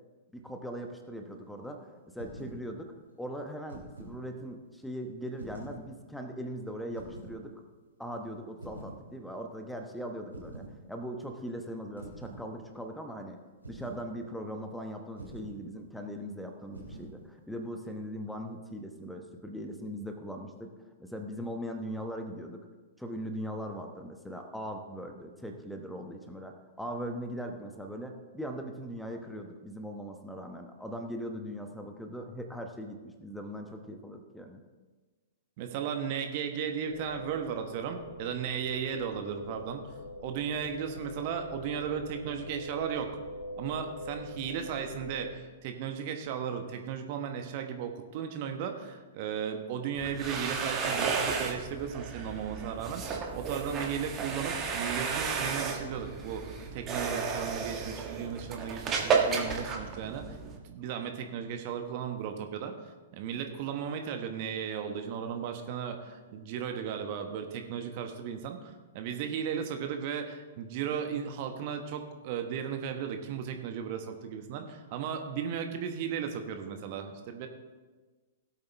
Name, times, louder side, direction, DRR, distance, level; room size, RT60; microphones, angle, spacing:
voice 1, 0.3-7.5 8.0-13.4 13.7-20.7 21.0-22.6 23.0-34.6, equal, ahead, 4 dB, 1.0 m, -40 dB
Piano - Dead Key - Single Short, 2.1-2.6 3.5-4.2 5.4-5.8 6.9-7.4 8.6-9.0 10.3-10.7 12.0-12.4 13.6-14.0 15.2-15.6 16.7-17.2, right 2 dB, 85° right, 3.3 m, -45 dB
voice 2, 35.6-39.9 40.2-43.2 43.6-60.4 60.6-77.5, right 7 dB, 45° right, 6 dB, 1.2 m, -35 dB
sound 1, 36.9-45.4, left 1 dB, 75° left, 0.9 m, -44 dB
sound 2, 49.9-60.6, right 5 dB, 25° right, 1.4 m, -33 dB
17.0 x 8.1 x 3.5 m, 1.3 s
figure-of-eight pair, 105°, 0 cm